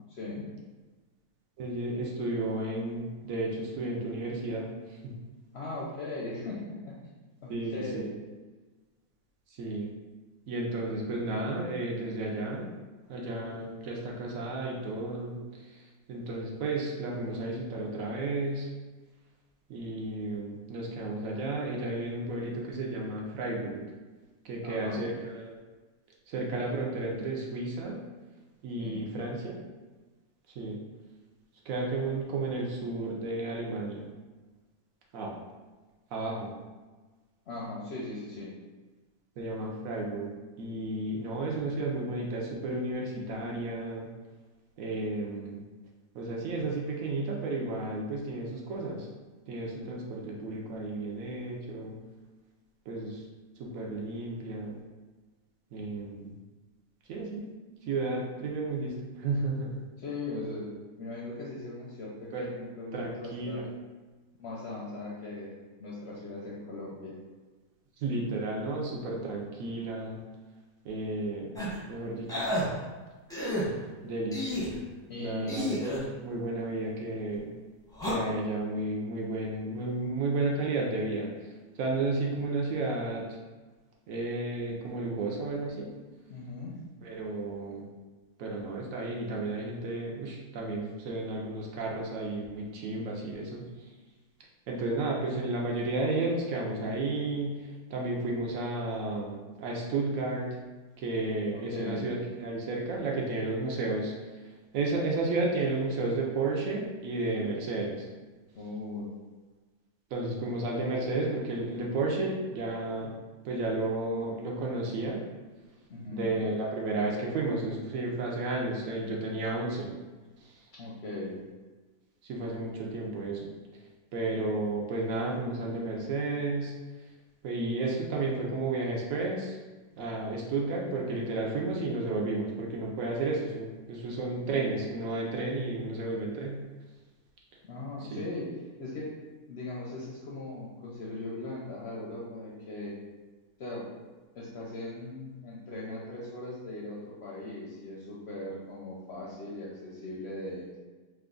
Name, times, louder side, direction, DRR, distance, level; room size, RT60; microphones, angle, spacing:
voice 1, 0.1-0.5 5.5-7.0 7.4-8.2 24.6-25.0 28.8-29.1 37.5-38.5 60.0-60.7 61.0-63.7 64.4-65.5 65.8-67.1 75.1-75.6 86.3-86.7 101.5-102.0 108.5-109.1 115.9-116.3 120.8-121.3 137.6-138.5 138.8-139.1 139.5-142.9 143.6-143.9 144.3-150.7, left 2 dB, 60° left, -5 dB, 0.7 m, -39 dB
voice 2, 1.6-4.7 5.0-5.2 7.5-8.1 9.6-9.9 10.5-12.7 13.1-15.4 15.7-15.8 16.1-18.7 19.7-23.8 24.4-25.6 26.3-28.0 28.6-29.6 30.6-30.8 31.7-34.1 35.1-35.3 36.1-36.5 39.4-40.3 40.6-44.1 44.8-45.6 46.1-49.1 49.5-52.0 52.9-53.2 53.6-54.8 55.7-56.3 57.1-57.5 57.8-59.8 62.3-62.4 62.9-63.6 68.0-70.2 70.8-71.5 71.9-72.6 74.0-74.4 75.2-75.8 76.2-77.5 78.0-81.3 81.8-83.4 84.1-85.9 87.0-87.8 88.4-93.7 94.7-100.6 101.0-104.4 104.7-108.1 110.1-113.1 113.4-115.2 116.1-119.9 120.4-120.5 122.2-123.5 124.1-126.7 127.4-129.6 130.0-136.6 138.0-138.2, right 2 dB, 70° right, -2 dB, 1.0 m, -32 dB
sound 1, 71.6-71.8 72.3-72.7 73.3-73.6 74.3-74.7 75.5-76.0 77.9-78.1, equal, 5° left, 0.5 m, -31 dB
3.1 x 2.3 x 3.7 m, 1.3 s
omnidirectional pair, 1.6 m